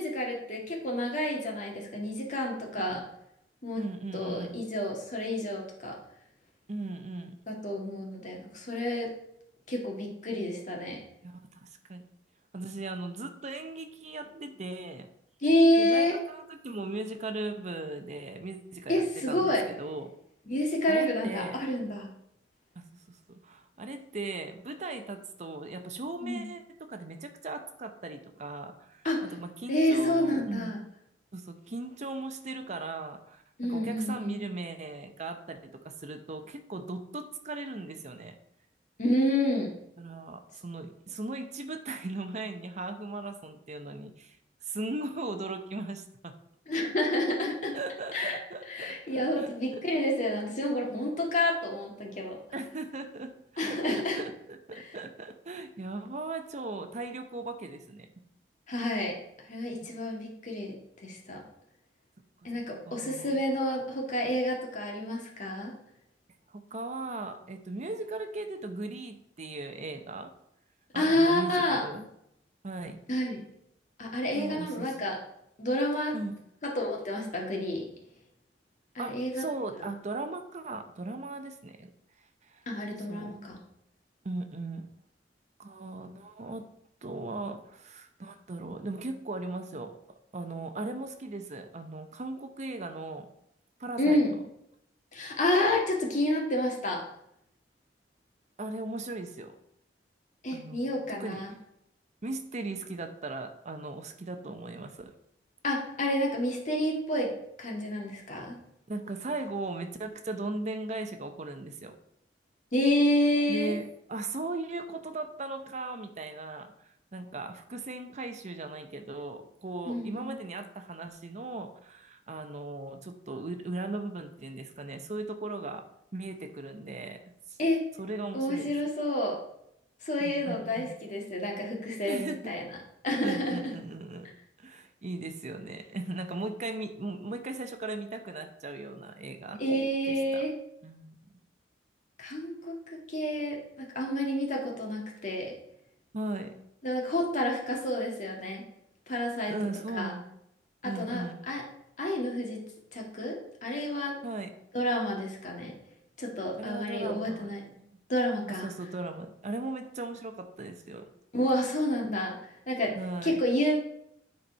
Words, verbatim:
ミュージカルって結構長いじゃないですか。にじかんとかもっと以上、それ以上とかうんうんだと思うので、なんかそれ結構びっくりでしたね。いや確かに私あのずっと演劇やってて、で大学のえ時もミュージカル部でミュージカー、ルやえ、ってすごい。たんですけど、ミュージカあれっル部なんかあてるんだ。あそうそうそうあれって舞台立つとやっぱ照うん。明とかでめちゃくちゃ暑かったりとか、あ、あとまあ緊えー、そうな張、うん、んだ。そうそう、緊張もしてるから、うんうなんかお客さん見るん目があったりとかすると結構どっと疲れるんですよね。うん。うだからその、その一舞台の前にハーフマラソンっていうのにすんごい驚きました。ーん。いや、ほんとびっくりですよね。私もこれ本当かと思ったけど。やばい、超体力お化けですね。はい。あれが一番びっくりでした。そっかえ、なんかおすすそっか。めの他映画とかありますか？他は、えっと、ミュージカル系で言うとグリーっていう映画、あの、まあ、ミュージカあル。はい。あー、はい。あ、あれ映画なの？なんおすす。かドラマうん。かと思ってました、グリー。あれあ、映画？そう、あ、ドラマか。ドラマですね。あ、あれドラマそか。う。うんうん。かな。あとは、なんだろう。でも結構ありますよ。あの、あれも好きです。あの、韓国映画のパラサイうん。ト。ああ、ちょっと気になってました。あれ面白いですよ。あえ、見の、ようか特にな。ミステリー好きだったら、あの、お好きだと思います。あ、あれなんかミステリーっぽい感じなんですか？なんか最後、めちゃくちゃどんでん返しが起こるんですよ。で、ええあ、そういうことだったのか、みたいな、なんか伏線回収じゃないけど、ー。うんこう、今までにあった話の、あの、ちょっとう裏の部分っていうんですかね、そういうところが見えてくるんで、そえ、それが面白いです。面白そう。そういううんうんうの大好きん。です。なんか伏線みたいな。うんうんうんうんうん。いいですよね。なんかもう一回み、もう一回最初から見たくなっちゃうような映画でした。ええ韓国系、なんかあんまり見たことなくて、うんはい。でもなんか掘ったら深そうですよね。パラサイトうん、とそう。か。うんあとな、うん。あ、愛の不時着あれははい。ドラマですかね。ちょっとあまりあれはドラマ。覚えてない。ドラマあ、そうそう、か。ドラマ。あれもめっちゃ面白かったですよ。うわ、そうなんだ。なんか結構はい。有、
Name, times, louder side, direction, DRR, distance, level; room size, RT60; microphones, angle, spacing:
voice 1, 0.0-3.0 3.6-3.8 4.1-5.9 7.5-9.1 9.7-11.0 15.4-16.2 18.9-19.6 20.5-22.1 26.2-26.4 29.0-29.2 29.7-30.8 33.6-34.4 39.0-39.7 46.7-47.7 48.1-48.4 48.7-52.4 53.6-54.2 54.7-54.8 58.7-59.1 59.5-60.7 61.0-61.4 62.4-65.7 70.9-71.8 73.1-73.4 74.0-75.2 75.6-76.1 76.6-77.8 78.9-79.4 82.6-83.6 94.0-94.3 95.1-97.0 100.4-101.5 105.6-107.3 107.6-108.6 112.7-113.7 119.9-120.3 127.6-127.8 128.3-129.4 130.0-132.7 133.0-133.7 139.6-140.5 142.2-142.7 143.1-145.5 146.8-148.6 149.1-149.5 149.9-150.1 150.8-151.6 152.0-152.6 152.9-154.2 154.7-155.7 156.2-157.6 158.1-158.7 161.3-162.9 163.2-163.7, left 1 dB, 45° left, 0 dB, 1.7 m, -29 dB
voice 2, 3.8-4.6 6.7-7.4 11.2-12.0 12.5-15.1 15.8-20.1 20.9-21.6 23.1-30.8 31.3-38.4 40.0-44.4 44.6-46.3 47.7-49.8 52.5-53.8 54.1-58.1 62.5-63.3 66.5-70.3 70.9-72.1 72.6-73.0 74.3-74.9 76.1-76.3 79.0-81.9 82.5-82.6 83.1-83.3 84.2-84.9 85.6-86.6 87.0-90.0 90.3-93.3 93.8-94.2 98.6-99.6 100.5-101.4 102.2-105.1 108.9-112.0 113.5-113.8 114.1-116.7 117.1-125.8 126.1-127.3 128.0-128.7 130.2-130.9 132.1-132.5 133.2-134.3 134.6-139.6 140.1-140.4 140.8-141.2 146.1-146.6 149.5-150.2 150.8-151.4 154.2-154.5 156.6-157.9 158.5-161.1 162.9-163.4, right 2 dB, 40° right, 7 dB, 0.7 m, -38 dB
9.6 x 4.2 x 4.6 m, 0.76 s
head